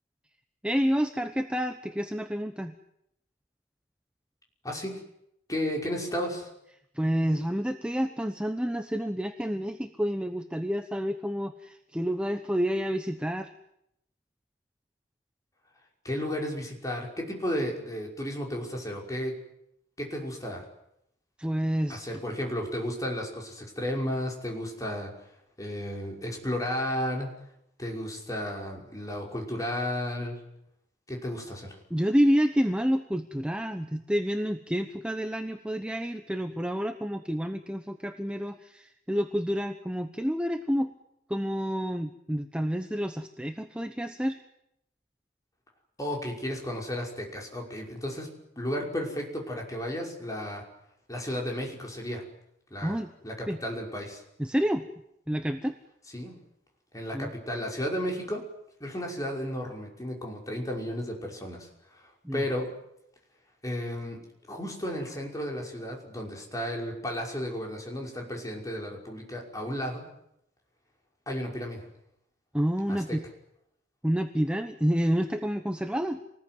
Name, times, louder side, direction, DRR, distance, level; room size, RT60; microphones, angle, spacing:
voice 1, 0.6-2.7 6.9-13.5 21.4-22.2 31.9-40.9 41.3-44.4 52.8-53.1 53.5-53.6 54.4-54.9 55.3-55.8 57.1-57.3 62.2-62.4 72.5-73.2 74.0-76.2, equal, 5° right, 7 dB, 1.0 m, -29 dB
voice 2, 5.5-6.5 16.0-19.3 20.0-20.6 21.9-25.3 25.6-27.3 27.8-30.4 31.1-31.8 46.0-48.3 48.6-50.6 51.1-52.2 52.7-53.0 53.2-54.2 56.1-56.3 56.9-58.4 58.8-62.7 63.6-64.2 64.5-70.0 71.3-71.8 72.9-73.2, equal, 20° left, 0 dB, 5.8 m, -33 dB
27.5 x 20.0 x 9.5 m, 0.80 s
head